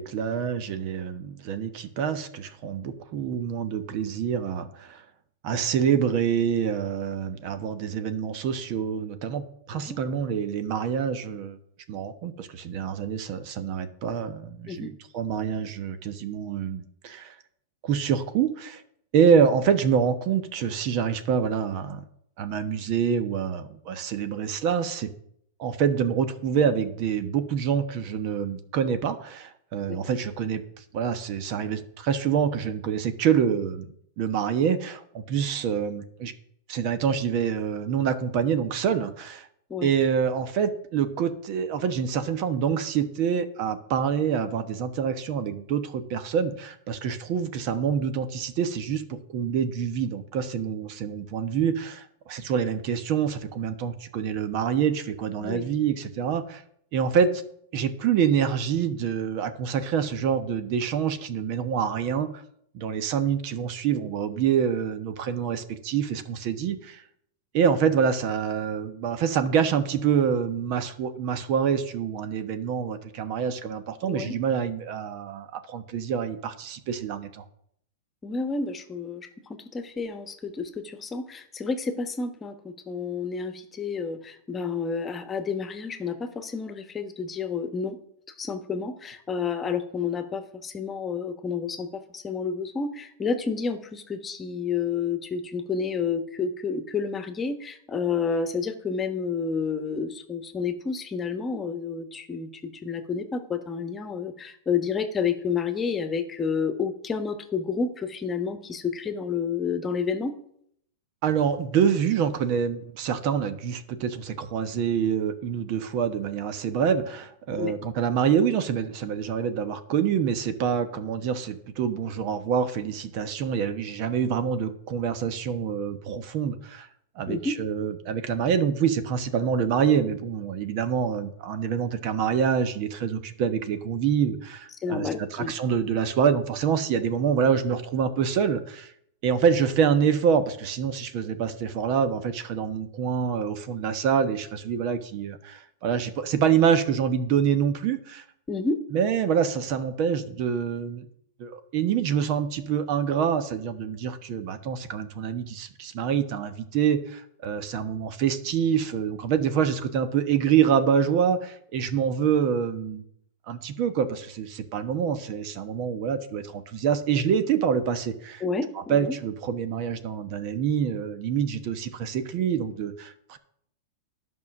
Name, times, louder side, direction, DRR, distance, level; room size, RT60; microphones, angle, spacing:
voice 1, 0.0-5.0 5.4-11.6 11.9-17.3 17.8-18.8 19.1-22.0 22.4-25.1 25.6-30.6 30.9-33.9 34.2-36.3 36.7-39.5 39.8-56.6 56.9-57.4 57.7-62.3 62.7-67.0 67.5-77.4 111.2-126.9 127.2-138.9 139.2-148.2 148.9-151.0 151.4-163.0 163.5-168.4 168.7-173.4, right 7 dB, 50° right, 10 dB, 1.0 m, -26 dB
voice 2, 74.0-74.4 78.2-79.3 79.7-88.0 88.4-102.5 102.8-110.3 117.6-117.7 127.3-127.6 134.8-135.5 148.5-148.8 168.4-169.1, left 5 dB, 20° left, 8 dB, 1.3 m, -30 dB
11.0 x 5.6 x 6.1 m, 0.70 s
hypercardioid pair, 110°, 0 cm